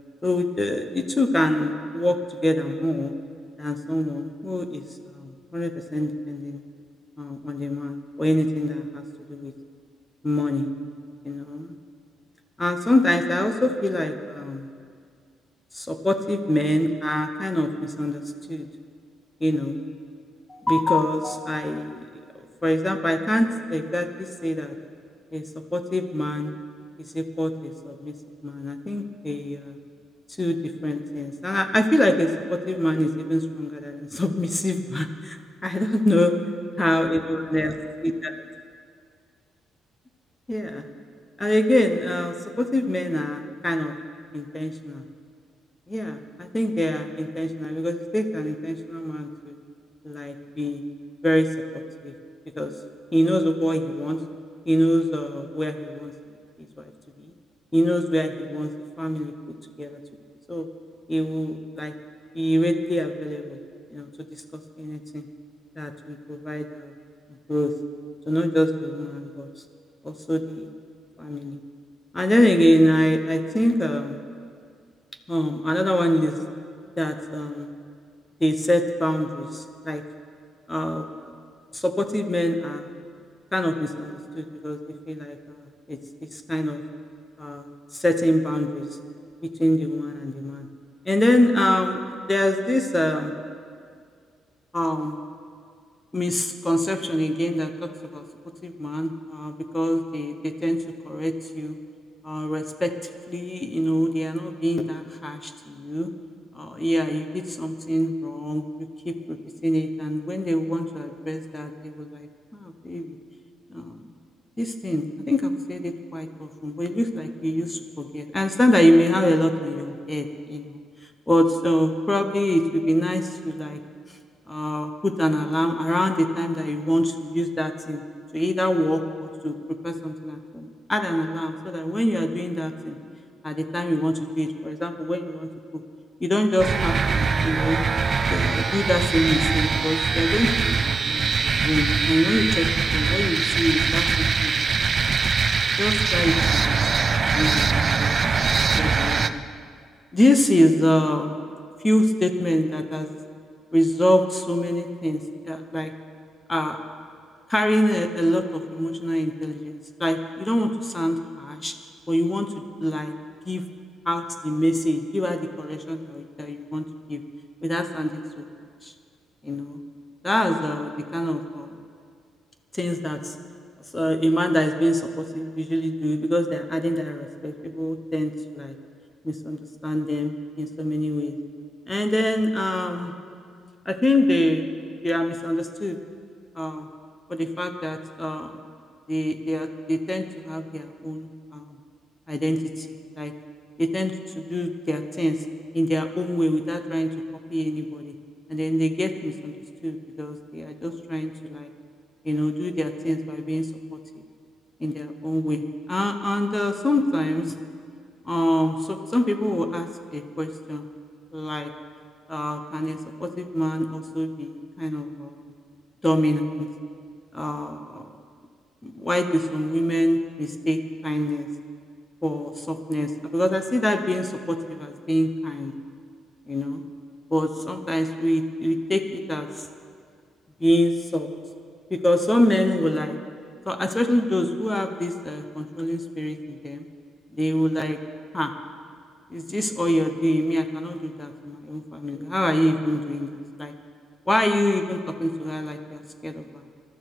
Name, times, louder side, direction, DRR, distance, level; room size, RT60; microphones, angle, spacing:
voice 1, 0.2-3.1 3.6-4.8 5.1-6.6 7.2-9.0 9.3-9.5 10.2-10.7 11.2-11.7 12.6-14.7 15.7-18.2 18.5-18.7 19.4-19.8 20.5-22.1 22.4-24.7 25.3-25.4 25.7-26.5 27.1-28.1 28.4-29.8 30.4-36.3 36.8-37.7 38.0-38.3 40.5-40.9 41.4-43.9 44.3-45.0 45.9-49.6 50.0-50.8 51.2-52.1 52.6-52.7 53.1-54.2 54.7-56.1 56.8-56.9 57.2-57.3 57.7-58.7 59.0-59.3 59.8-60.0 60.5-60.7 61.1-61.9 62.3-63.6 63.9-64.1 64.8-65.2 65.8-66.9 67.5-67.7 68.3-69.5 70.0-70.7 71.2-71.6 72.1-74.2 75.3-76.3 77.0-77.7 78.4-80.0 80.7-81.0 81.7-82.9 83.5-85.6 85.9-86.0 86.3-86.8 87.4-88.9 89.6-90.7 91.1-92.0 92.3-93.3 94.7-95.2 96.1-97.7 98.1-98.2 98.6-100.8 101.0-101.8 102.2-102.9 103.3-106.1 106.5-108.6 109.0-112.3 112.5-113.2 113.7-114.0 114.6-120.8 121.3-123.8 124.5-128.0 128.3-133.0 133.4-135.8 136.2-137.8 138.3-142.7 142.9-144.7 145.8-146.8 147.3-149.4 150.1-151.4 151.8-153.1 153.7-155.9 156.5-156.8 157.5-161.7 162.1-163.1 163.5-163.6 164.1-167.2 167.6-168.4 168.8-168.9 169.4-169.8 170.2-171.7 172.7-173.3 173.9-178.7 179.2-181.3 181.9-183.1 183.9-184.6 185.0-186.0 186.6-186.9 187.3-188.5 189.1-191.7 192.3-192.9 193.2-193.3 193.8-195.4 195.7-197.1 197.5-198.1 198.5-199.5 199.8-201.7 202.2-203.7 204.8-205.6 205.9-207.5 208.3-210.8 211.3-211.7 212.3-215.5 216.0-216.7 217.3-218.0 218.8-221.5 222.2-225.7 226.5-226.8 227.3-229.5 230.6-231.3 231.9-233.2 233.7-236.9 237.3-238.0 238.3-238.5 239.3-243.7 244.3-246.4, left 1 dB, 10° left, 7 dB, 0.8 m, -25 dB
sound 1, 136.6-149.3, right 5 dB, 25° right, 0.4 m, -22 dB
22.0 x 12.5 x 4.6 m, 2.1 s
cardioid pair, 175°, 0 cm